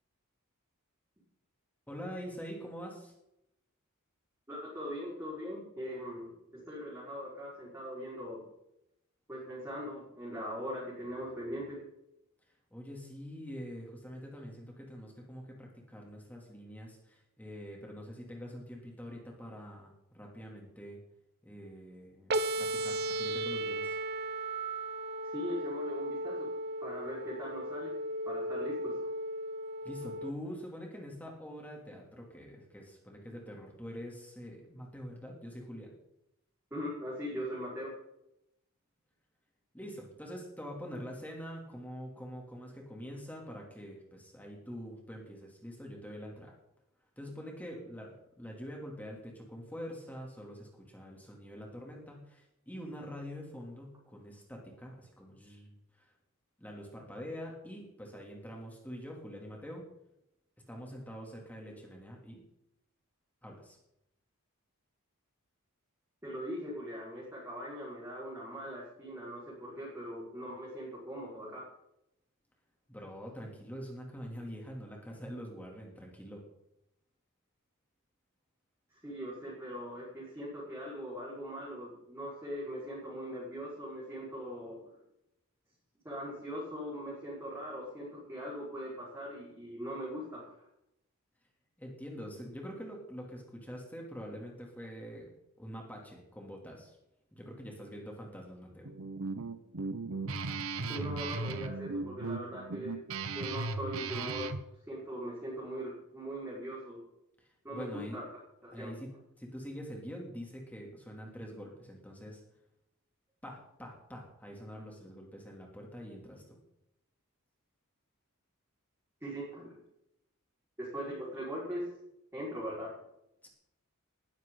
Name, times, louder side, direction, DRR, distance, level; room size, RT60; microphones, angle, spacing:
voice 1, 1.9-3.1 12.7-21.0 21.4-24.0 29.8-35.9 39.7-46.5 47.2-56.1 56.6-59.9 60.7-62.4 63.4-63.8 72.9-76.4 91.8-95.3 95.6-97.0 97.3-98.9 107.4-108.2 108.7-112.4 113.4-116.6 123.4-123.5, equal, 5° left, -1 dB, 3.1 m, -45 dB
voice 2, 4.5-8.4 9.3-11.8 25.3-26.5 26.8-27.9 28.3-29.1 36.7-37.9 66.2-71.6 78.9-84.8 86.0-90.7 100.5-103.0 103.3-104.5 104.9-107.0 107.6-108.2 108.6-108.9 119.2-119.7 120.8-121.9 122.3-122.9, equal, 10° right, -7 dB, 5.3 m, -40 dB
sound 1, 22.3-30.3, right 1 dB, 50° right, 0.9 m, -35 dB
Guitar, 98.9-104.6, right 3 dB, 65° right, 1.1 m, -37 dB
19.5 x 14.5 x 4.0 m, 0.83 s
head